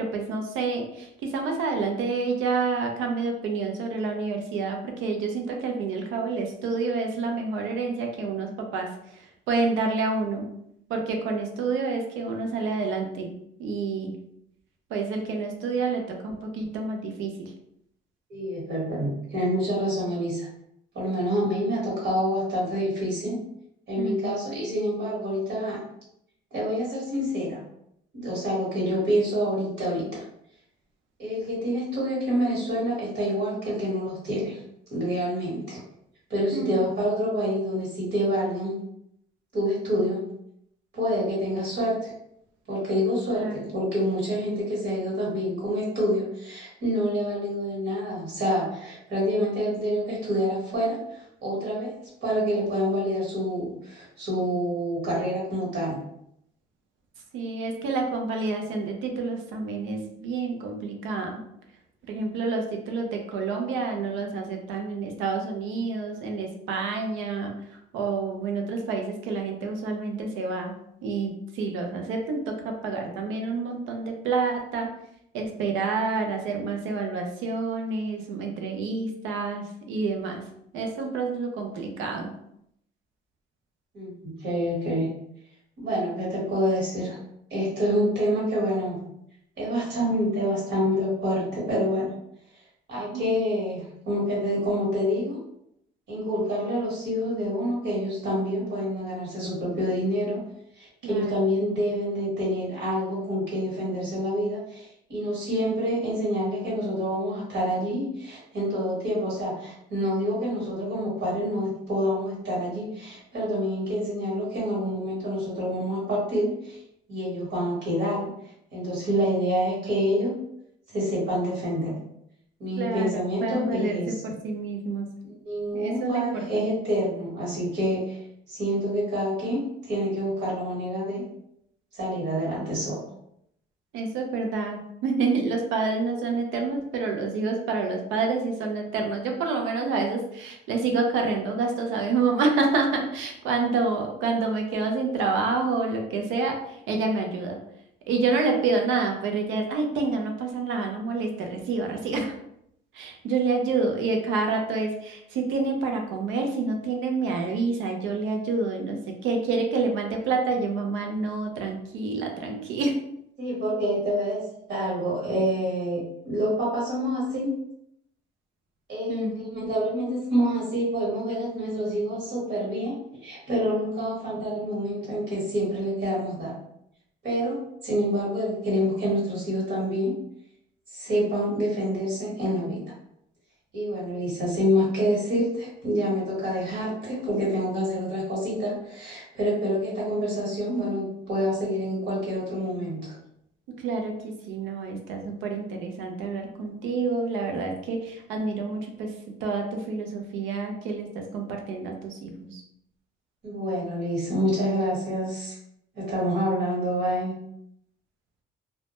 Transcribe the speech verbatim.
Pues no sé, quizá más adelante ella cambie de opinión sobre la universidad, porque yo siento que al fin y al cabo el estudio es la mejor herencia que unos papás pueden darle a uno, porque con estudio es que uno sale adelante y pues el que no estudia le toca un poquito más difícil. Sí, es verdad. Tienes mucha razón, Elisa. Por lo menos a mí me ha tocado bastante difícil en mi Mm, caso y sin embargo, ahorita te voy a ser sincera. O sea, lo que yo pienso ahorita, ahorita. El que tiene estudio aquí en Venezuela está igual que el que no los tiene, realmente. Pero si te vas mm, para otro país donde sí te valgan tus estudios, puede que tengas suerte. ¿Por qué digo suerte? claro. Porque mucha gente que se ha ido también con estudios no le ha valido de nada. O sea, prácticamente han tenido que estudiar afuera otra vez para que le puedan validar su, su carrera como tal. Sí, es que la convalidación de títulos también es bien complicada. Por ejemplo, los títulos de Colombia no los aceptan en Estados Unidos, en España o en otros países que la gente usualmente se va. Y si los aceptan, toca pagar también un montón de plata, esperar, hacer más evaluaciones, entrevistas y demás. Es un proceso complicado. Mm, ok, ok. Bueno, ¿qué te puedo decir? Esto es un tema que, bueno, es bastante, bastante fuerte, pero bueno, hay que, como que te, como te digo, inculcarle a los hijos de uno que ellos también pueden ganarse su propio dinero, que ellos Claro. también deben de tener algo con que defenderse en la vida y no siempre enseñarles que nosotros vamos a estar allí en todo tiempo. O sea, no digo que nosotros como padres no es- podamos estar allí, pero también hay que enseñarlos que en algún momento nosotros vamos a partir y ellos van a quedar. Entonces la idea es que ellos se sepan defender. Mi Claro, pensamiento puedan valerse es por ese. sí mismos. Ningún Eso es lo padre es importante. eterno, así que siento que cada quien tiene que buscar la manera de salir adelante solo. Eso es verdad. Los padres no son eternos, pero los hijos para los padres sí son eternos. Yo por lo menos a veces le sigo acarreando gastos a mi mamá. Cuando, cuando me quedo sin trabajo o lo que sea, ella me ayuda. Y yo no le pido nada, pero ella es, ay, tenga, no pasa nada, no moleste, reciba, reciba. Yo le ayudo y de cada rato es, si tiene para comer, si no tiene, me avisa, yo le ayudo y no sé qué, quiere que le mande plata, y yo mamá, no, tranquila, tranquila. Sí, porque te voy a decir algo, eh, los papás somos así, eh, Mm, lamentablemente somos así, podemos ver a nuestros hijos súper bien, pero nunca va a faltar el momento en que siempre le queramos dar. Pero, sin embargo, queremos que nuestros hijos también sepan defenderse en la vida. Y bueno, Elisa, sin más que decirte, ya me toca dejarte porque tengo que hacer otras cositas, pero espero que esta conversación, bueno, pueda seguir en cualquier otro momento. claro que sí, no, está súper interesante hablar contigo. La verdad es que admiro mucho pues toda tu filosofía que le estás compartiendo a tus hijos. Bueno, Elisa, muchas gracias. Estamos hablando, bye.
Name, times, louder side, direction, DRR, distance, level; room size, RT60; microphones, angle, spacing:
voice 1, 0.0-10.6 10.9-13.3 13.6-14.2 14.9-17.5 24.0-24.4 36.5-36.8 43.3-43.7 57.3-61.4 62.1-70.7 71.0-74.9 75.3-80.4 80.7-82.3 93.1-93.3 101.0-101.3 122.8-125.1 125.7-126.7 133.9-147.6 148.1-152.3 152.9-163.0 169.1-169.3 193.7-199.2 199.4-202.6, right 4 dB, 85° right, 3 dB, 0.5 m, -28 dB
voice 2, 18.3-20.5 20.9-23.4 23.9-25.8 26.5-27.6 28.1-30.2 31.2-34.6 34.9-35.8 36.3-38.8 39.5-40.2 40.9-42.1 42.7-51.9 52.2-56.0 83.9-85.1 85.8-87.2 87.5-89.0 89.6-92.2 92.9-95.4 96.1-100.4 100.8-116.8 117.1-118.3 118.7-120.4 120.9-122.0 122.6-124.1 125.2-128.2 128.5-131.3 131.9-133.0 163.4-167.5 168.9-176.5 177.2-177.6 177.8-180.1 180.9-182.8 183.7-193.1 203.4-205.5 205.9-207.4, equal, 60° right, -5 dB, 1.2 m, -27 dB
2.1 x 2.1 x 2.9 m, 0.74 s
cardioid pair, 105°, 20 cm